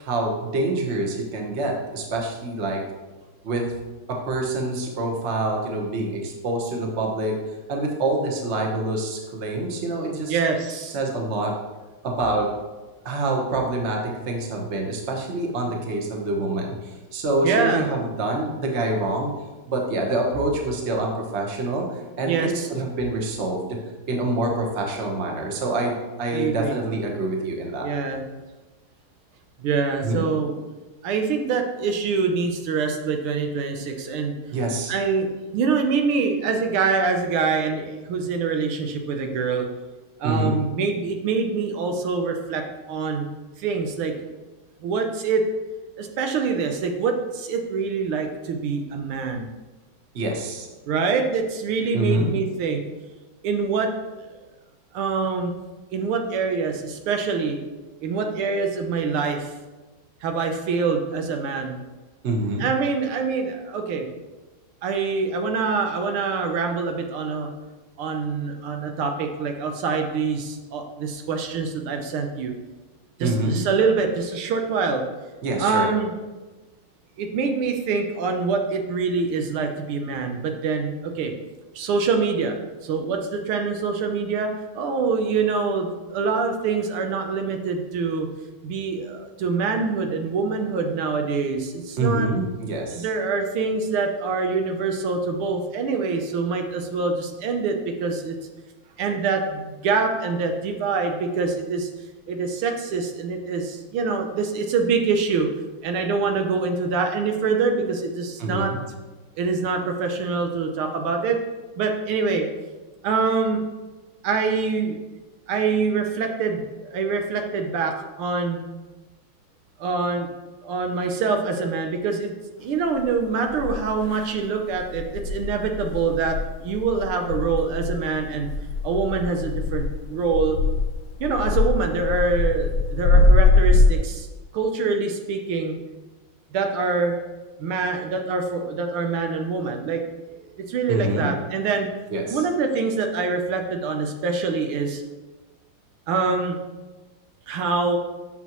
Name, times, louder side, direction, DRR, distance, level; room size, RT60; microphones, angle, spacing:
voice 1, 0.0-2.8 3.4-3.7 4.1-7.3 7.7-10.4 10.9-11.5 12.0-12.5 13.0-19.3 19.7-23.8 24.1-27.9 30.0-30.3 34.5-34.9 40.2-40.6 50.1-50.7 51.9-52.4 62.2-62.7 73.2-73.6 75.4-75.9 92.0-93.1 108.4-108.8 140.9-141.3 142.1-142.4, right 2 dB, 40° right, 1 dB, 1.1 m, -26 dB
voice 2, 10.3-11.0 17.4-17.9 22.2-22.7 26.3-26.8 27.8-28.2 29.6-30.5 31.0-34.4 34.9-39.7 40.2-43.3 43.6-44.1 44.8-45.4 46.0-49.5 50.9-52.8 53.4-53.9 54.3-54.4 54.9-55.5 55.9-57.6 58.0-59.5 60.2-61.8 62.6-64.1 64.8-67.5 68.0-72.5 73.2-75.0 75.6-76.1 77.2-81.3 81.7-82.5 82.8-88.3 88.6-92.3 92.9-98.4 99.0-101.9 102.3-105.5 105.8-108.7 109.4-111.4 111.8-112.5 113.0-113.6 114.2-115.0 115.5-118.6 119.8-120.3 120.6-122.3 122.6-128.5 128.8-130.6 131.2-134.3 134.5-135.8 136.5-137.2 137.6-140.0 140.3-141.9 142.3-145.0 146.1-146.6 147.5-148.0, right 4 dB, 85° right, 4 dB, 1.7 m, -25 dB
sound 1, 123.0-123.1 123.6-124.2 124.7-133.9, left 3 dB, 80° left, 1.4 m, -21 dB
9.4 x 6.2 x 3.0 m, 1.2 s
omnidirectional pair, 2.3 m